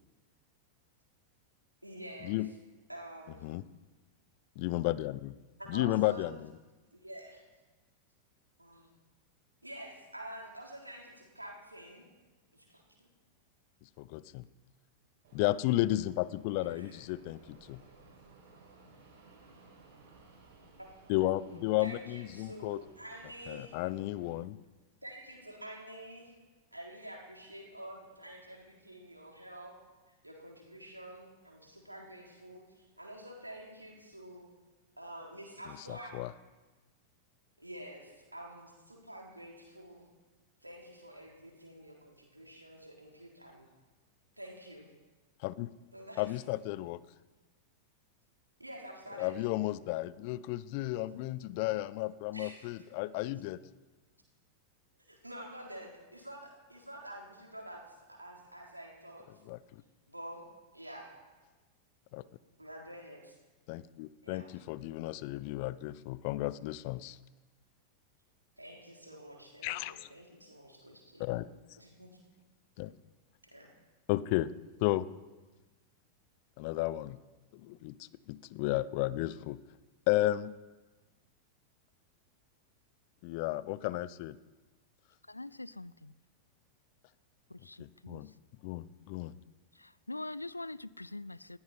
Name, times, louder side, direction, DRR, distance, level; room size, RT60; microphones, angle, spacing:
voice 1, 1.8-2.4 2.9-3.4 5.6-6.2 6.9-7.4 8.6-8.9 9.6-12.1 12.5-13.1 16.8-17.0 20.8-20.9 21.3-23.8 25.0-26.3 26.7-29.7 30.2-34.5 35.0-36.2 37.6-40.1 40.6-43.7 44.4-44.9 45.9-46.3 48.6-49.4 52.3-52.7 55.0-57.8 58.1-59.3 60.1-60.4 60.7-61.1 62.6-63.3 64.2-64.6 68.6-71.3 71.8-72.2 73.5-73.7, right 1 dB, 85° right, -1 dB, 3.8 m, -48 dB
voice 2, 4.6-5.3 5.7-6.5 14.0-14.4 15.3-17.8 21.1-22.8 23.5-24.6 35.9-36.3 45.4-45.7 46.2-47.0 49.2-53.6 59.5-59.8 62.1-62.2 63.7-67.2 69.6-69.9 71.2-71.5 72.8-72.9 74.1-74.5 74.8-75.1 76.6-77.2 77.5-78.0 78.3-79.6 80.1-80.5 83.2-84.4 87.8-88.3 88.6-89.4, left 16 dB, 45° left, 18 dB, 0.7 m, -33 dB
Fixed-wing aircraft airplane, 15.2-24.3, right 3 dB, 55° right, 6.5 m, -59 dB
voice 3, 85.3-86.2 87.5-88.2 89.7-91.6, left 2 dB, 85° left, 20 dB, 0.4 m, -43 dB
20.0 x 15.0 x 4.4 m, 1.2 s
figure-of-eight pair, 90°, 0 cm